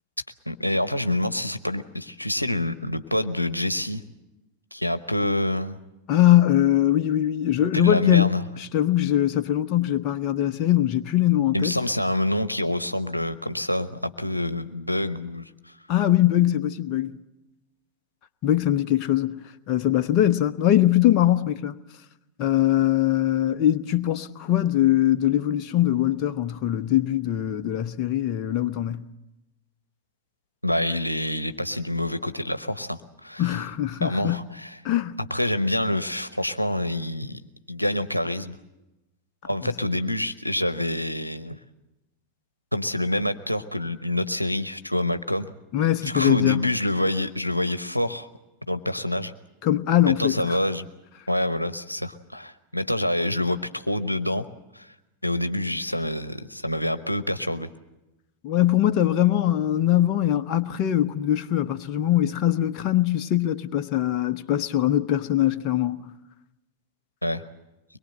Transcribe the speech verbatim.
Et en fait, je me demande si c'est pas le, tu sais, le, le pote de Jesse, qui est un peu Ah, euh, oui, oui, oui, je, je vois énervé, lequel. hein. Je t'avoue que je- ça fait longtemps que je n'ai pas regardé la série, donc j'ai plus les noms en Il me semble que tête. c'est un nom qui ressemble euh, comme ça, un peu euh, bug. ou- Ah oui, Bug, c'est possible, Bug. Bug, ça me dit quelque chose. Euh, ça, bah, ça doit être ça. Ouais, il est plutôt marrant, ce mec-là. Euh, et tu penses quoi de, de l'évolution de Walter entre le début de, de la série et là où t'en es? Bah, il est, il est passé du mauvais côté de la force, hein, clairement. Après, j'aime bien le. Franchement, il, il gagne en charisme. En Ouais, fait, c'est au vrai. début, j- j'avais. Comme c'est le même acteur que l- une autre série, tu vois, Malcolm. Ouais, c'est ce Du que j'allais coup, te au dire. début, je le voyais, je le voyais fort dans le personnage. Comme Hal, en Maintenant, fait. ça va. je- Ouais, voilà, c'est ça. Maintenant, j'arrive- je le vois plus trop dedans. Mais au début, j- ça, ça m'avait un peu perturbé. Ouais, pour moi, t'as vraiment un avant et un après euh, coupe de cheveux. À partir du moment où il se rase le crâne, tu sais que là, tu passes à, tu passes sur un autre personnage, clairement. Ouais.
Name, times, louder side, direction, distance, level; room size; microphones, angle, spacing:
voice 1, 0.5-4.0 4.7-5.8 7.7-8.4 11.5-15.8 30.6-33.6 34.0-34.8 35.2-37.4 37.7-38.6 39.4-41.6 42.7-45.5 46.0-48.3 48.7-49.3 50.0-50.9 51.3-54.4 54.7-54.9 55.2-57.7 67.2-67.4, left 1 dB, 85° left, 1.0 m, -27 dB
voice 2, 6.1-11.8 15.9-17.2 18.4-19.3 19.7-21.8 22.4-29.0 33.4-34.4 34.8-35.1 45.7-46.6 49.6-50.6 58.4-66.1, left 12 dB, 40° left, 1.0 m, -22 dB
23.5 x 21.5 x 7.8 m
figure-of-eight pair, 90°, 0 cm